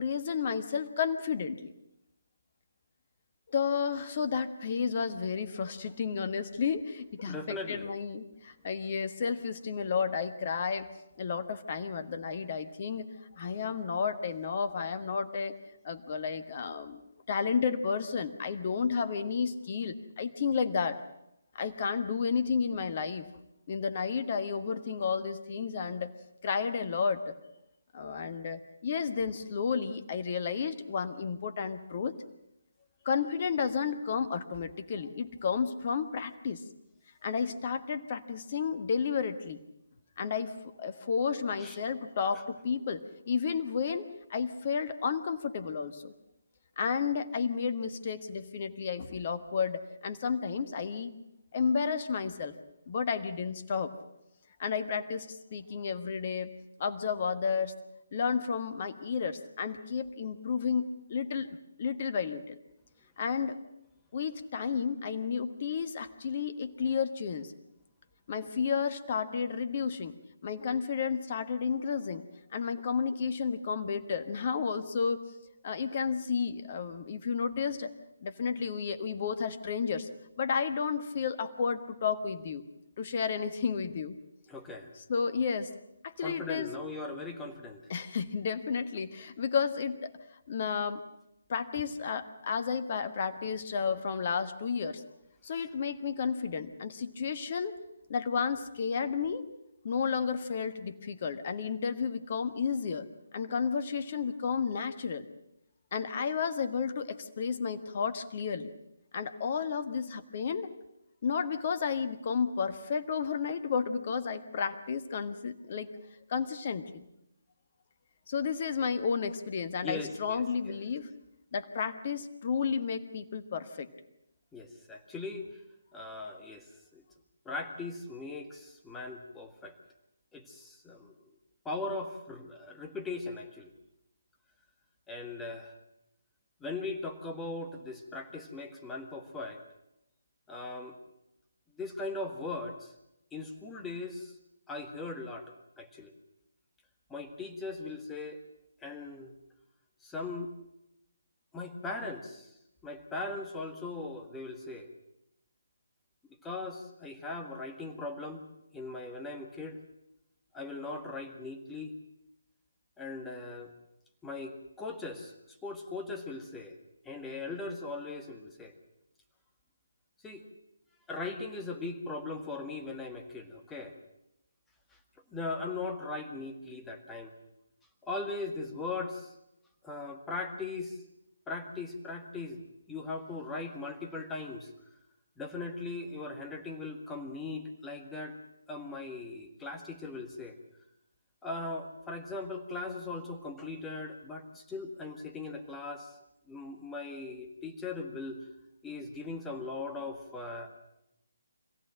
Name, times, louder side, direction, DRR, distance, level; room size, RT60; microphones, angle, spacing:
voice 1, 0.0-1.7 3.5-10.9 11.2-13.1 13.4-15.6 15.8-17.0 17.3-21.0 21.5-23.3 23.7-26.1 26.4-27.3 27.9-32.2 33.0-36.6 37.2-39.6 40.2-40.5 40.8-44.0 44.3-46.1 46.8-51.1 51.5-52.5 52.9-53.9 54.6-56.5 56.8-57.7 58.1-62.6 63.2-63.6 64.1-67.5 68.3-70.1 70.4-72.2 72.5-75.3 75.6-77.9 78.2-80.1 80.4-82.6 83.0-84.1 85.1-85.7 86.0-86.8 87.9-90.1 90.5-91.0 91.5-95.0 95.4-97.8 98.1-99.5 99.8-103.0 103.3-105.2 105.9-108.7 109.1-110.7 111.2-115.9 116.3-117.1 118.3-121.1 121.5-123.9, left 6 dB, 35° left, 10 dB, 1.4 m, -32 dB
voice 2, 7.3-7.9 41.6-41.8 42.3-42.4 84.5-84.9 86.2-87.8 119.8-120.8 124.5-125.5 125.9-127.0 127.5-129.8 130.3-131.1 131.7-133.7 135.1-135.7 136.6-139.6 140.5-141.0 141.8-142.9 143.3-144.3 144.7-146.1 147.1-148.4 148.8-149.3 150.0-150.5 151.5-152.5 152.8-154.9 156.4-158.4 158.7-159.8 160.5-161.9 163.0-163.7 164.2-165.3 165.6-166.7 167.1-168.7 170.2-170.4 171.1-173.9 175.3-177.3 178.0-179.3 179.8-181.0 181.5-182.6 182.9-184.7 185.4-188.4 188.7-190.6 191.4-196.1 196.5-198.4 198.8-200.7, left 3 dB, 10° left, 3 dB, 1.9 m, -39 dB
25.5 x 16.5 x 7.7 m, 0.85 s
figure-of-eight pair, 145°, 0 cm